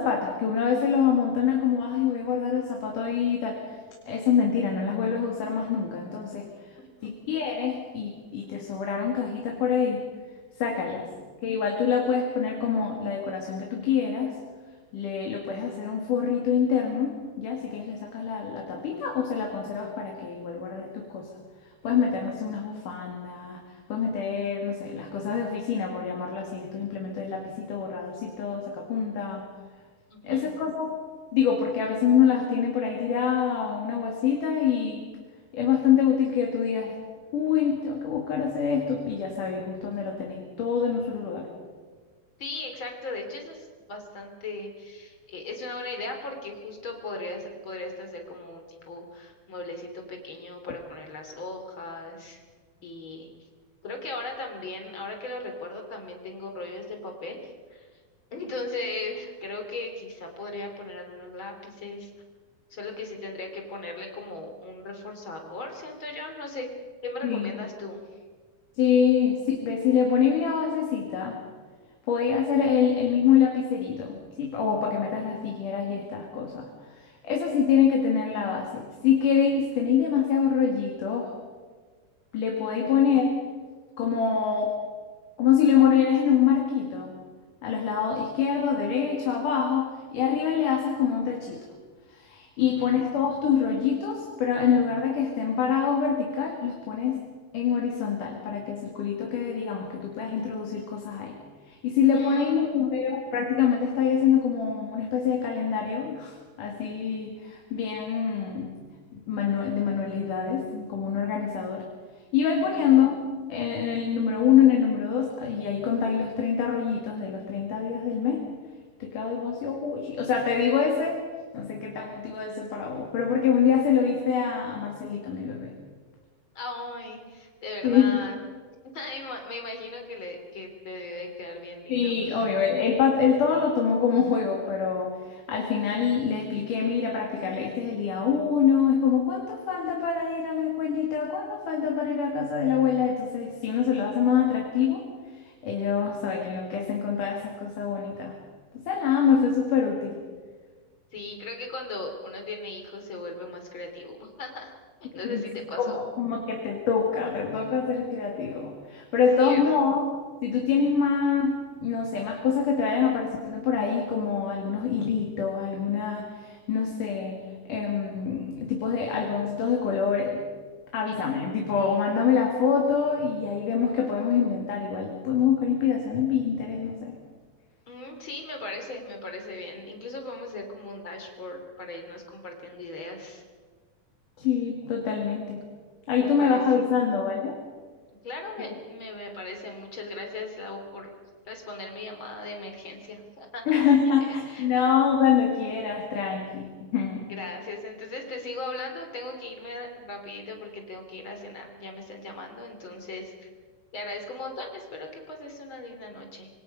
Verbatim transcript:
zapatos, que una vez se los amontona como, ay, voy a guardar el zapato ahí y tal. Eso es mentira, no las vuelves a usar más nunca. Entonces, si quieres y, y te sobraron cajitas por ahí, sácalas. Que igual tú la puedes poner como la decoración que tú quieras. Le, lo puedes hacer un forrito interno, ya, si quieres le sacas la, la tapita o se la conservas para que igual guardes tus cosas. Puedes meter, no sé, unas bufandas, puedes meter, no sé, las cosas de oficina, por llamarlo así, estos implementos de lapicito, borradorcito, sacapunta, esas cosas, digo, porque a veces uno las tiene por ahí tiradas, una bolsita, y es bastante útil que tú digas, uy, tengo que buscar hacer esto, y ya sabes justo dónde lo tenés, todo en un solo lugar. Sí, exacto. De hecho, eso es bastante, eh, es una buena idea porque justo podrías, podrías hacer como un tipo mueblecito pequeño para poner las hojas y creo que ahora también, ahora que lo recuerdo, también tengo rollos de papel. Entonces, creo que quizá podría poner algunos lápices, solo que sí tendría que ponerle como un reforzador, siento yo, no sé, ¿qué me Sí. recomiendas tú? Sí, sí, ve, si le pones una basecita, podés hacer el, el mismo lapicerito, ¿sí? O para que metas las tijeras y estas cosas. Eso sí tiene que tener la base. Si queréis, tenéis demasiados rollitos, le podéis poner como, como si lo envolvieras en un marquito, a los lados izquierdo, derecho, abajo, y arriba le haces como un techito. Y pones todos tus rollitos, pero en lugar de que estén parados vertical, los pones en horizontal para que el circulito quede, digamos, que tú puedas introducir cosas ahí. Y si le pones un número, prácticamente estáis haciendo como una especie de calendario, así bien manual, de manualidades, como un organizador. Y vais poniendo en el número uno, en el número dos, y ahí contáis los treinta rollitos de los treinta días del mes. Te queda demasiado, uy. O sea, te digo ese, no sé qué tan motivo de ser para vos, pero porque un día se lo hice a, a Marcelito, mi bebé. Ay, de Sí. verdad. Ay, ma- me imagino que le, que le debe de quedar bien lindo. Sí, obvio, él, él pa- él todo lo tomó como un juego, pero al final le expliqué, mira, practicarle, este es el día uno, es como, ¿cuánto falta para ir a la escuelita? ¿Cuánto falta para ir a casa de la abuela? Entonces, si uno se lo hace más atractivo, ellos saben lo que hacen con todas esas cosas bonitas. Entonces, nada, me fue súper útil. Sí, creo que cuando uno tiene hijos se vuelve más creativo. No sé si te Como, pasó. como que te toca, te toca ser creativo. Pero de Sí, todos ¿verdad? modos, si tú tienes más, no sé, más cosas que te vayan apareciendo por ahí, como algunos hilitos, alguna, no sé, em, tipos de algoncitos de colores, avísame, tipo, mándame la foto y ahí vemos que podemos inventar. Igual podemos buscar inspiración en Pinterest, no sé. Mm, sí, me parece, me parece bien. Incluso podemos hacer como un dashboard para irnos compartiendo ideas. Sí, totalmente. Ahí Me tú me vas parece. avisando, ¿vale? Claro, me, me, me parece. Muchas gracias, Lau, por responder mi llamada de emergencia. No, cuando quieras, tranqui. Gracias. Entonces te sigo hablando. Tengo que irme rapidito porque tengo que ir a cenar. Ya me están llamando. Entonces, te agradezco un montón. Espero que pases una linda noche.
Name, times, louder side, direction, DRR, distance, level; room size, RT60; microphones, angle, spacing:
voice 1, 0.0-3.8 4.1-6.5 7.0-10.0 10.6-11.1 11.4-14.4 14.9-21.3 21.8-23.6 23.9-29.5 30.2-31.0 31.3-35.0 35.5-37.0 37.3-41.5 67.2-67.7 68.8-71.4 72.1-76.7 76.9-81.3 82.3-83.4 84.0-84.8 85.4-87.2 87.6-91.6 92.1-97.3 97.5-101.4 101.7-108.7 109.1-111.9 112.3-113.2 113.5-118.5 119.0-121.2 121.5-125.7 127.8-128.2 131.9-145.1 145.6-148.4 148.7-150.2 155.2-155.4 155.7-160.1 160.4-170.4 170.9-177.2 184.4-185.6 186.1-187.6 188.7-188.8 193.7-197.3, left 7 dB, 65° left, 1 dB, 3.7 m, -25 dB
voice 2, 30.1-30.5 42.4-52.4 52.8-53.3 53.8-57.4 57.7-57.9 58.3-62.1 62.7-66.7 67.0-68.0 82.8-82.9 92.6-92.9 102.2-102.9 112.6-112.7 126.6-128.4 128.9-132.5 151.1-154.7 155.0-156.0 159.4-159.8 177.9-183.4 186.2-186.6 188.2-191.1 191.5-193.6 194.3-194.9 197.3-203.5 203.9-206.5, left 2 dB, 35° left, 4 dB, 3.6 m, -38 dB
25.5 x 25.0 x 5.6 m, 1.5 s
omnidirectional pair, 4.1 m